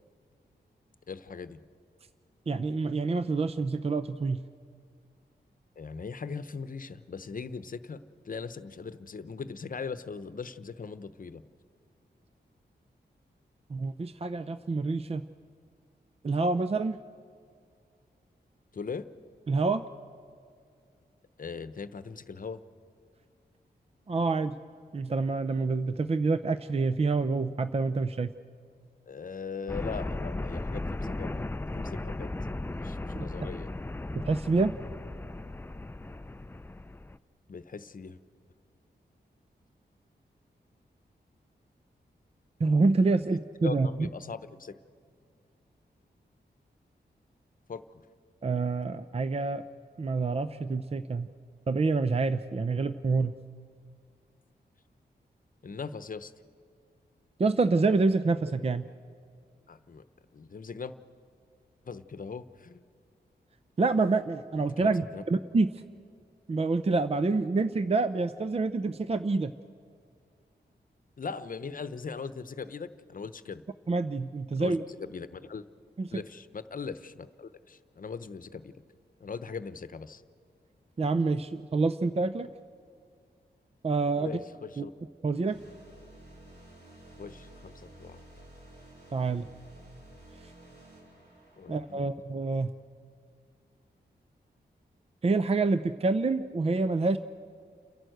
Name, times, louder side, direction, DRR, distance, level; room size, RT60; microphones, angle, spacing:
voice 1, 1.1-1.6 5.8-11.4 18.7-19.1 21.4-22.6 29.1-32.4 32.7-33.8 37.5-38.2 43.6-44.8 47.7-47.8 55.6-56.3 59.7-60.0 60.3-60.9 61.8-62.8 64.8-65.2 71.2-73.6 74.5-75.7 76.1-78.7 79.2-80.2 84.2-84.9 87.2-88.2 91.6-92.2, left 5 dB, 50° left, 13 dB, 0.9 m, -40 dB
voice 2, 2.5-4.4 13.7-15.2 16.2-17.0 19.5-19.8 24.1-24.6 24.9-28.3 33.1-33.3 34.1-34.7 42.6-44.1 48.4-49.6 50.0-51.3 51.7-53.3 57.4-58.9 63.8-65.7 66.5-69.5 73.9-74.8 76.0-76.2 81.0-82.5 83.8-84.3 84.8-84.9 85.2-85.6 89.1-89.5 91.7-92.7 95.2-97.2, right 3 dB, 35° right, 12 dB, 0.6 m, -27 dB
sound 1, 29.7-37.2, left 2 dB, 10° left, 0.4 m, -36 dB
sound 2, 85.5-92.0, right 1 dB, 70° right, 7.1 m, -52 dB
30.0 x 11.0 x 7.9 m, 2.2 s
cardioid pair, 70°, 18 cm